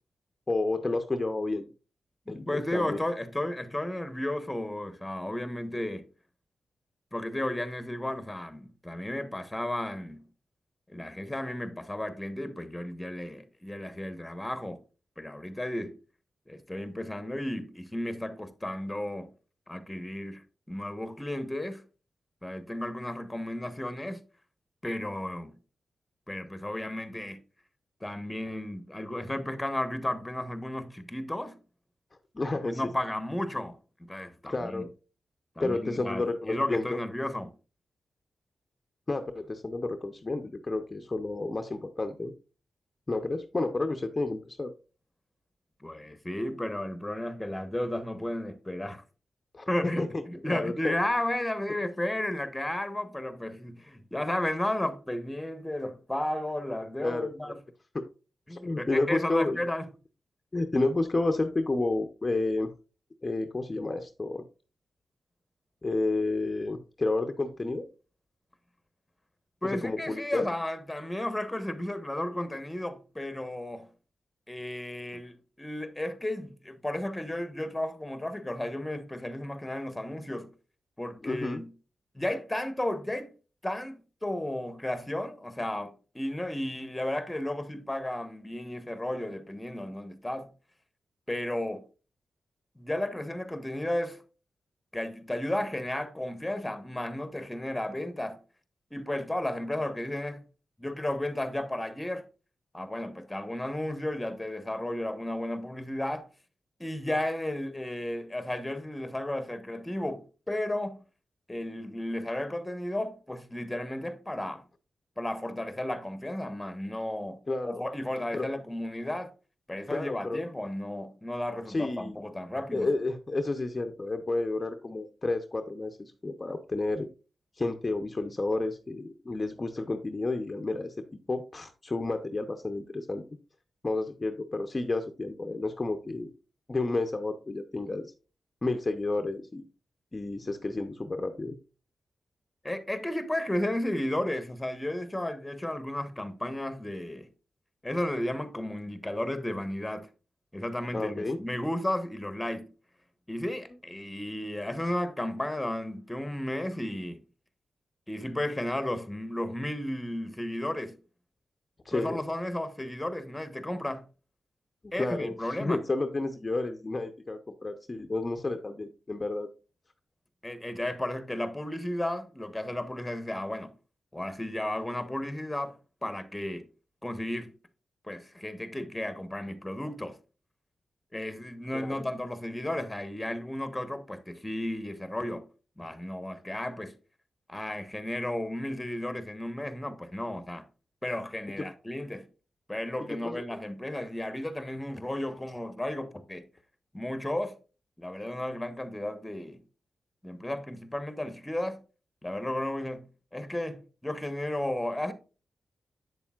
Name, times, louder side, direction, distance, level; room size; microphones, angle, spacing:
voice 1, 0.5-1.7 2.3-3.0 32.3-32.8 34.5-34.9 35.6-37.0 39.1-42.3 43.1-44.7 49.5-50.9 57.0-57.3 58.5-59.6 60.5-62.7 63.2-64.4 65.8-67.8 69.6-70.5 81.2-81.6 117.5-117.9 118.3-118.5 119.9-120.4 121.7-122.2 122.7-127.1 127.6-131.0 131.3-133.2 133.8-136.3 136.7-138.1 138.6-139.6 140.1-141.6 150.9-151.4 161.8-162.2 164.8-169.5 181.7-182.0 191.6-191.7 193.1-193.6, left 2 dB, 35° left, 0.7 m, -31 dB
voice 2, 2.3-6.0 7.1-10.3 10.9-14.8 15.2-16.0 16.5-19.3 19.7-21.8 22.4-24.2 24.8-25.6 26.3-27.4 28.0-31.6 32.7-34.8 35.6-37.5 45.8-49.0 49.7-57.5 58.5-59.9 69.6-73.9 74.5-80.5 81.0-81.7 82.1-83.3 83.6-90.5 91.3-91.8 92.8-94.2 94.9-98.4 98.9-100.4 100.8-102.3 102.7-106.3 106.8-111.0 111.5-114.6 115.2-119.3 119.7-122.9 142.6-147.3 147.8-150.1 150.5-152.7 153.3-157.2 158.1-161.0 161.9-164.0 164.9-165.8 170.4-173.7 174.1-175.8 176.0-176.7 177.0-177.5 178.1-180.2 181.1-185.4 185.8-186.9 187.5-190.6 191.0-192.3 192.7-196.4 196.9-197.6 198.0-199.6 200.2-201.8 202.2-203.1 203.3-205.1, left 1 dB, 15° left, 1.1 m, -33 dB
8.0 x 7.0 x 2.4 m
cardioid pair, 50°, 0 cm